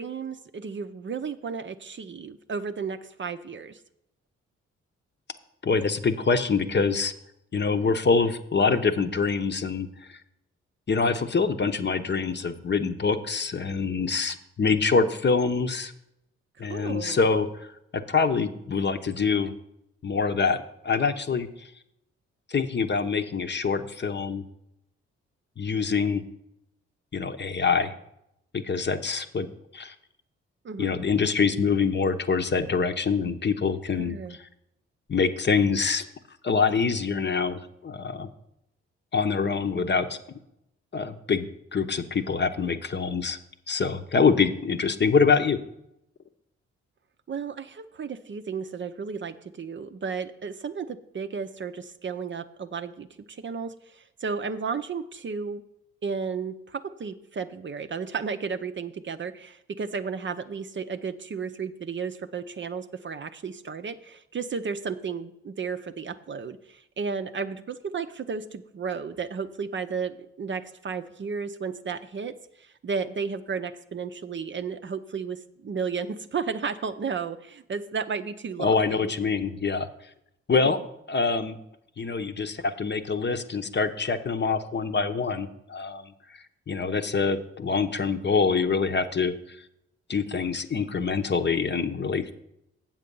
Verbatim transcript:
dreams do you really want to achieve over the next five years? Boy, that's a big question because, you know, we're full of a lot of different dreams. And, you know, I fulfilled a bunch of my dreams. I've written books and made short films. And Cool. so I probably would like to do more of that. I'm actually thinking about making a short film using, you know, A I, because that's what, you know, the Mm-hmm. industry is moving more towards that direction, and people can Good. make things a lot easier now uh, on their own without uh, big groups of people having to make films. So that would be interesting. What about you? Well, I have quite a few things that I'd really like to do, but uh, some of the biggest are just scaling up a lot of YouTube channels. So I'm launching two in probably February by the time I get everything together, because I want to have at least a, a good two or three videos for both channels before I actually start it, just so there's something there for the upload. And I would really like for those to grow, that hopefully by the next five years, once that hits, that they have grown exponentially and hopefully with millions, but I don't know. That's that might be too Oh, I know what lofty. you mean. Yeah. Well, um, you know, you just have to make a list and start checking them off one by one. Um, you know, that's a long-term goal. You really have to do things incrementally and really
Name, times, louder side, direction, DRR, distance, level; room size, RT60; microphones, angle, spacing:
voice 1, 0.0-3.8 16.6-17.3 30.6-31.0 34.0-34.4 47.3-55.6 56.0-79.1, right 5 dB, 40° right, 9 dB, 0.6 m, -33 dB
voice 2, 5.6-7.1 7.5-10.2 10.9-15.9 16.6-19.5 20.0-21.7 22.5-24.4 25.6-26.2 27.1-27.9 28.5-29.5 29.7-29.9 30.8-34.5 35.1-36.1 36.4-38.3 39.1-40.4 40.9-41.4 41.7-43.4 43.7-45.6 78.6-79.9 80.5-80.8 81.1-81.6 82.0-86.0 86.3-89.3 90.1-92.3, left 5 dB, 35° left, 9 dB, 0.8 m, -25 dB
7.5 x 7.3 x 5.4 m, 0.81 s
hypercardioid pair, 45°, 30 cm